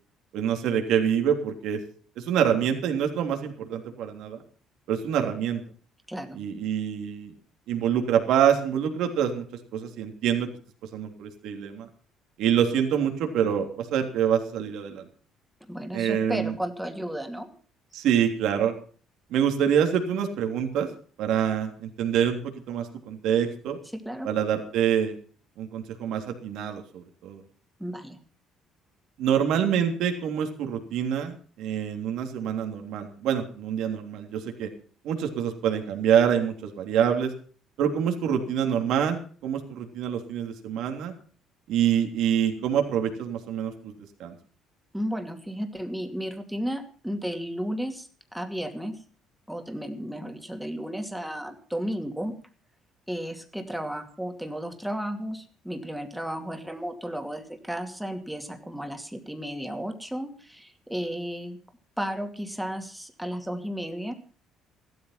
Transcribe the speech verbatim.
pues, no sé de qué vive, porque es es una herramienta y no es lo más importante para nada, pero es una herramienta. Claro. Y y involucra paz, involucra otras muchas cosas, y entiendo que estés pasando por este dilema, y lo siento mucho, pero vas a ver que vas a salir adelante. Bueno, eso espero Em, con tu ayuda, ¿no? sí, claro. Me gustaría hacerte unas preguntas para entender un poquito más tu contexto, Sí, claro. para darte un consejo más atinado, sobre todo. Vale. Normalmente, ¿cómo es tu rutina en una semana normal? Bueno, en un día normal. Yo sé que muchas cosas pueden cambiar, hay muchas variables, pero ¿cómo es tu rutina normal? ¿Cómo es tu rutina los fines de semana? Y y, ¿cómo aprovechas más o menos tus descansos? Bueno, fíjate, mi, mi rutina de lunes a viernes, o de- me- mejor dicho, de lunes a domingo, es que trabajo, tengo dos trabajos. Mi primer trabajo es remoto, lo hago desde casa, empieza como a las siete y media, ocho. Eh, Paro quizás a las dos y media.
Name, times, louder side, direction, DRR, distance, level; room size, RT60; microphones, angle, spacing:
voice 1, 0.3-1.8 2.2-4.4 4.9-5.6 6.3-7.3 7.7-9.4 9.7-10.5 10.9-11.9 12.4-15.0 15.9-16.5 17.9-18.7 19.3-20.9 21.2-23.8 24.2-25.1 25.6-27.4 29.2-34.7 35.0-37.3 37.8-41.1 41.7-43.9 44.2-44.3, right 8 dB, 70° right, 4 dB, 3.3 m, -26 dB
voice 2, 6.1-6.4 15.7-17.5 23.9-24.3 27.8-28.2 44.9-49.0 49.5-52.4 53.1-61.6 62.0-64.1, equal, ahead, 5 dB, 2.5 m, -33 dB
15.5 x 13.0 x 5.9 m, 0.42 s
cardioid pair, 135°, 0 cm